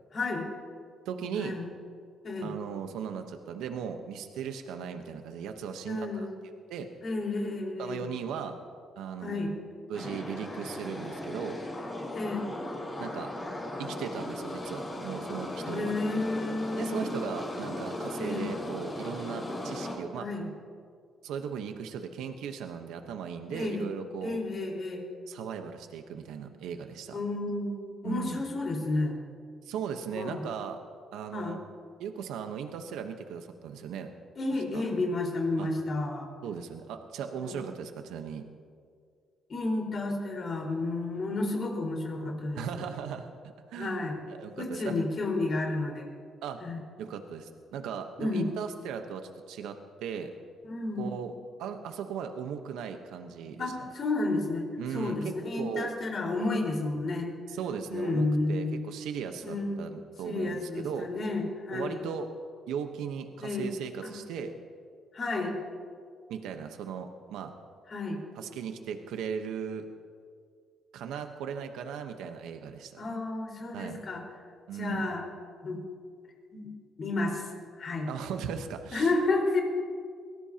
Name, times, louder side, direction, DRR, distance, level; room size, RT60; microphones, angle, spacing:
voice 1, 0.1-0.5 1.4-1.7 2.2-2.5 5.8-6.3 7.0-8.1 9.2-9.5 10.9-11.0 12.1-12.5 15.6-17.3 18.2-18.5 20.2-20.5 23.5-23.9 24.2-25.1 27.1-29.2 30.1-30.4 31.3-31.6 34.4-36.3 37.4-37.6 39.5-42.8 43.7-44.2 44.6-46.1 46.6-46.8 48.2-48.6 50.6-51.2 53.6-57.3 57.9-58.8 59.4-59.9 60.2-62.1 63.4-63.7 64.0-64.1 65.1-65.6 67.9-68.2 73.0-74.2 74.7-75.3 75.6-75.8 76.5-76.7 77.0-77.5 77.8-78.1 78.9-79.6, left 2 dB, 50° left, 0 dB, 4.5 m, -31 dB
voice 2, 1.0-1.5 2.4-6.3 6.7-6.9 7.8-8.6 9.0-9.4 9.9-11.6 13.0-13.3 13.8-15.9 16.8-20.3 21.2-24.4 25.3-27.2 28.0-28.4 29.6-30.8 31.1-31.6 32.0-34.1 34.7-34.8 35.6-35.7 36.4-38.5 42.5-44.0 44.3-44.9 46.4-46.6 47.0-50.3 51.0-51.3 51.6-53.9 54.8-55.9 57.5-61.1 61.7-62.3 62.7-64.5 66.3-67.5 68.4-69.8 70.9-73.1 73.7-74.0 74.7-75.0 78.1-79.1, right 7 dB, 90° right, 6 dB, 1.0 m, -37 dB
sound 1, 9.9-19.9, left 1 dB, 25° left, 5.3 m, -37 dB
24.0 x 18.0 x 2.9 m, 2.1 s
cardioid pair, 90°, 0 cm